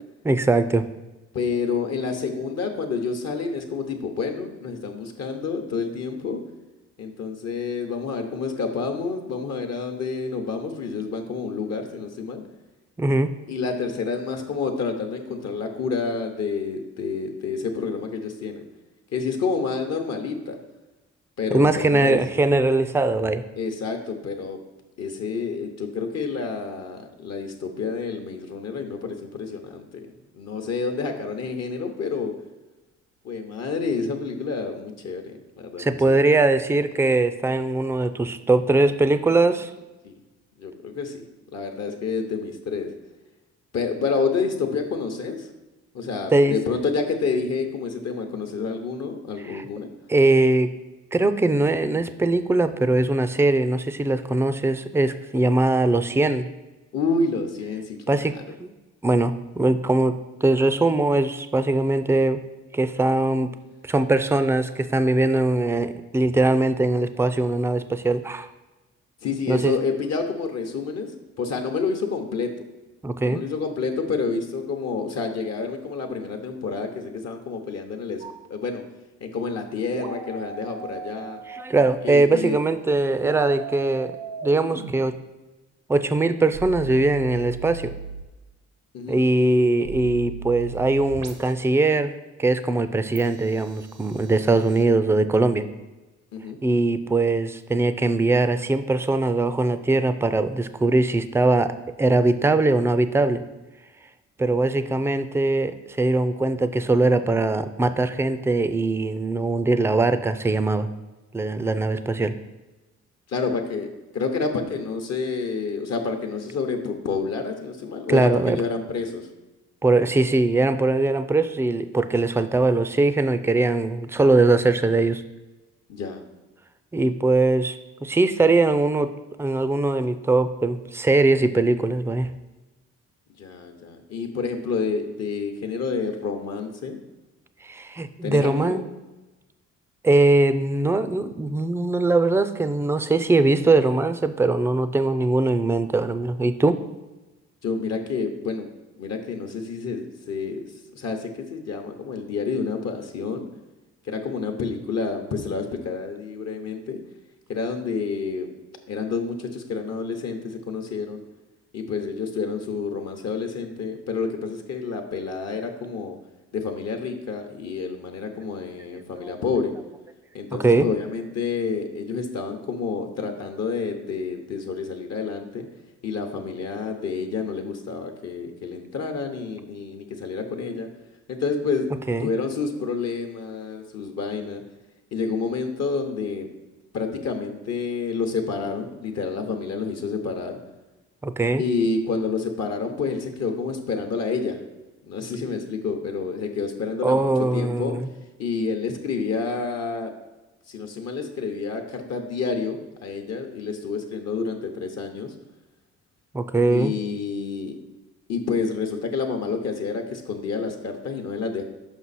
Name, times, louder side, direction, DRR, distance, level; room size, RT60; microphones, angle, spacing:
voice 1, 0.2-0.8 13.0-13.3 21.5-23.4 35.8-39.7 46.3-46.5 49.4-49.7 50.1-50.7 51.1-56.5 58.1-58.3 58.6-58.7 59.0-60.1 60.4-62.4 62.7-63.5 63.8-68.5 69.5-69.7 73.0-73.4 81.5-84.1 84.4-85.1 85.9-87.9 89.1-92.1 92.4-95.6 96.6-101.7 102.0-103.4 104.4-110.9 111.3-112.3 118.1-118.6 119.8-125.2 126.9-127.8 128.0-129.1 129.4-132.3 137.6-138.8 140.0-146.7 169.2-169.3 170.6-170.9 180.6-180.8 182.1-182.3 191.2-191.6 197.0-198.1 206.3-206.9, right 2 dB, 10° right, 11 dB, 0.4 m, -21 dB
voice 2, 1.3-6.4 7.0-12.4 13.5-18.6 19.1-20.6 21.4-22.2 23.6-24.6 25.0-30.1 30.3-32.3 33.2-35.2 35.6-36.2 40.0-40.1 40.6-41.2 41.5-42.9 43.7-45.5 45.9-49.9 56.9-58.1 69.2-71.1 71.4-72.5 73.2-78.2 78.5-78.8 79.2-81.4 82.0-82.6 88.9-89.2 96.3-96.6 113.3-119.3 125.9-126.2 133.4-137.0 138.2-138.8 147.6-148.7 149.0-150.6 150.9-153.5 154.1-157.0 157.5-158.5 158.9-161.2 161.7-166.2 166.5-169.7 170.3-175.7 176.0-180.9 181.3-181.9 182.2-184.6 185.1-186.5 186.9-190.6 191.6-194.6 195.1-197.9 198.4-200.1 200.7-205.3 206.7-207.8 208.3-211.6, left 5 dB, 55° left, 4 dB, 0.9 m, -28 dB
sound 1, 78.2-78.3 79.9-81.6 83.2-84.9 86.5-88.2 89.8-91.5 93.2-94.8, right 5 dB, 80° right, 0.8 m, -37 dB
6.2 x 5.2 x 4.1 m, 1.1 s
cardioid pair, 90°, 30 cm